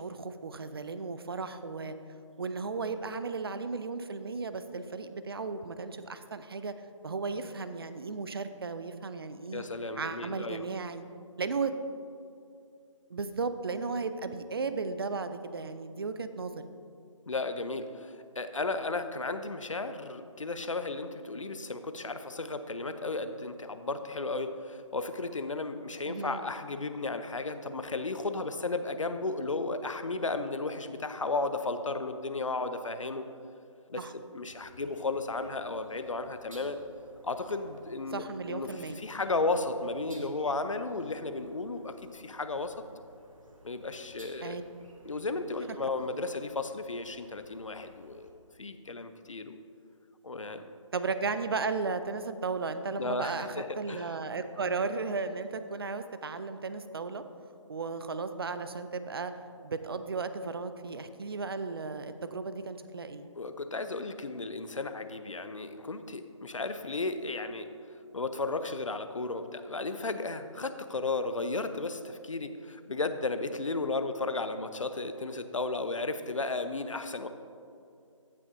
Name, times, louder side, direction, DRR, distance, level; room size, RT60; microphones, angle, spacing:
voice 1, 0.0-1.9 2.4-6.7 7.0-9.6 10.0-11.0 11.4-11.7 13.1-16.5 26.1-26.4 34.0-34.1 38.1-39.0 44.4-44.6 50.9-57.2 57.7-59.3 59.6-63.3, right 4 dB, 45° right, 11 dB, 0.5 m, -35 dB
voice 2, 9.5-10.6 17.3-33.3 33.9-34.1 34.3-36.8 37.2-42.7 43.6-44.6 45.0-48.3 48.6-49.6 50.2-50.6 53.0-54.1 63.3-67.7 68.1-77.3, left 3 dB, 70° left, 9 dB, 0.7 m, -34 dB
sound 1, 34.5-48.3, right 1 dB, 80° right, 1.3 m, -57 dB
15.5 x 5.9 x 2.6 m, 2.5 s
figure-of-eight pair, 150°, 17 cm